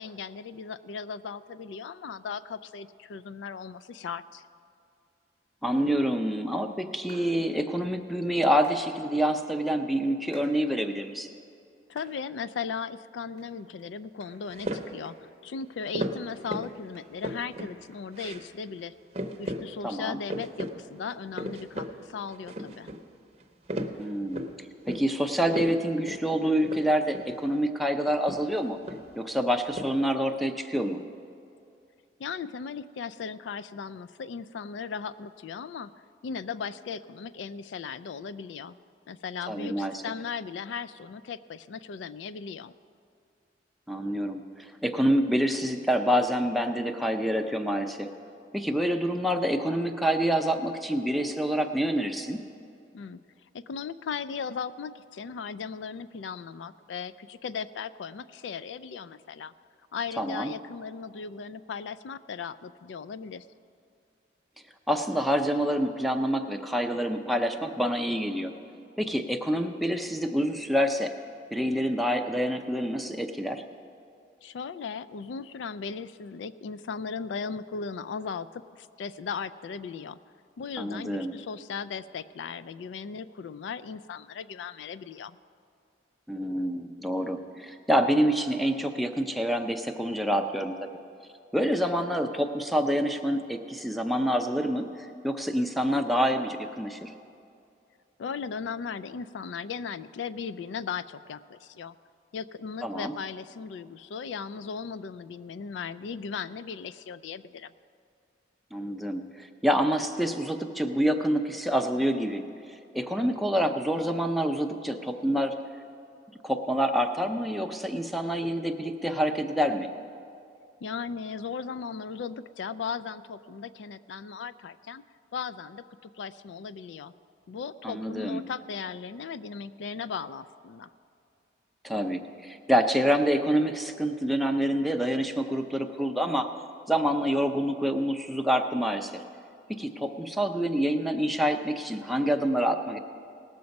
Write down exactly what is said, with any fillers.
engelleri biza biraz azaltabiliyor ama daha kapsayıcı çözümler olması şart. Anlıyorum ama peki ekonomik büyümeyi adil şekilde yansıtabilen bir ülke örneği verebilir misin? Tabii, mesela İskandinav ülkeleri bu konuda öne çıkıyor. Çünkü eğitim ve sağlık hizmetleri herkes için orada erişilebilir. Güçlü sosyal Tamam. devlet yapısı da önemli bir katkı sağlıyor tabii. Hımm. Peki sosyal devletin güçlü olduğu ülkelerde ekonomik kaygılar azalıyor mu? Yoksa başka sorunlar da ortaya çıkıyor mu? Yani temel ihtiyaçların karşılanması insanları rahatlatıyor ama yine de başka ekonomik endişeler de olabiliyor. Mesela Tabii, büyük maalesef. sistemler bile her sorunu tek başına çözemeyebiliyor. Anlıyorum. Ekonomik belirsizlikler bazen bende de kaygı yaratıyor maalesef. Peki böyle durumlarda ekonomik kaygıyı azaltmak için bireysel olarak ne önerirsin? Hmm. Ekonomik kaygıyı azaltmak için harcamalarını planlamak ve küçük hedefler koymak işe yarayabiliyor mesela. Ayrıca Tamam. yakınlarına duygularını paylaşmak da rahatlatıcı olabilir. Aslında harcamalarımı planlamak ve kaygılarımı paylaşmak bana iyi geliyor. Peki ekonomik belirsizlik uzun sürerse bireylerin day- dayanıklılığını nasıl etkiler? Şöyle, uzun süren belirsizlik insanların dayanıklılığını azaltıp stresi de arttırabiliyor. Bu yüzden güçlü Anladım. sosyal destekler ve güvenilir kurumlar insanlara güven verebiliyor. Hmm, doğru. Ya benim için en çok yakın çevrem destek olunca rahatlıyorum tabii. Böyle zamanlarda toplumsal dayanışmanın etkisi zamanla azalır mı? Yoksa insanlar daha mı yakınlaşır? Böyle dönemlerde insanlar genellikle birbirine daha çok yaklaşıyor. Yakınlık ve Tamam. paylaşım duygusu yalnız olmadığını bilmenin verdiği güvenle birleşiyor diyebilirim. Anladım. Ya ama stres uzadıkça bu yakınlık hissi azalıyor gibi. Ekonomik olarak zor zamanlar uzadıkça toplumlar kopmalar artar mı yoksa insanlar yine de birlikte hareket eder mi? Yani zor zamanlar uzadıkça bazen toplumda kenetlenme artarken bazen de kutuplaşma olabiliyor. Bu toplumun Anladım. ortak değerlerine ve dinamiklerine bağlı aslında. Tabii. Ya çevremde ekonomik sıkıntı dönemlerinde dayanışma grupları kuruldu ama zamanla yorgunluk ve umutsuzluk arttı maalesef. Peki toplumsal güveni yeniden inşa etmek için hangi adımları atmak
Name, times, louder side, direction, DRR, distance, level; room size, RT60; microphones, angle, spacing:
voice 1, 0.0-4.4 11.9-18.9 19.4-22.9 32.2-38.8 39.1-42.7 52.9-53.2 53.5-59.5 59.9-63.5 74.4-80.2 80.6-85.4 98.2-102.0 102.3-107.7 120.8-125.0 125.3-127.1 127.5-130.9, left 6 dB, 85° left, 15 dB, 0.3 m, -37 dB
voice 2, 5.6-11.3 19.8-20.2 24.0-24.5 24.8-28.8 29.2-31.0 39.5-39.9 43.9-48.1 48.5-52.4 60.2-60.5 64.9-68.5 69.0-71.1 71.5-73.6 80.8-81.3 86.3-91.0 91.5-97.1 102.8-103.1 108.7-112.4 112.9-115.5 116.4-119.9 127.8-128.4 131.8-136.5 136.9-139.2 139.7-143.0, equal, ahead, 5 dB, 0.5 m, -27 dB
sound 1, 7.1-7.3 8.6-8.8 10.3-10.5 11.0-11.1 12.0-12.1 12.6-12.7 13.4-13.5 13.8-13.9 14.2-14.3 14.6-14.8 15.0-15.5 15.9-16.0 16.3-18.7 18.9-19.0 19.4-19.6, equal, 30° left, 2.8 m, -54 dB
sound 2, 14.5-15.0 15.9-16.7 17.0-17.7 18.1-18.5 18.8-18.9 19.1-19.7 20.0-20.7 21.1-21.9 22.3-23.0 23.4-24.5 24.9-25.1 25.5-25.8 26.1-26.2 26.6-27.4 28.0-29.2 29.5-29.9, equal, 35° right, 0.7 m, -35 dB
18.5 x 6.9 x 5.3 m, 2.5 s
head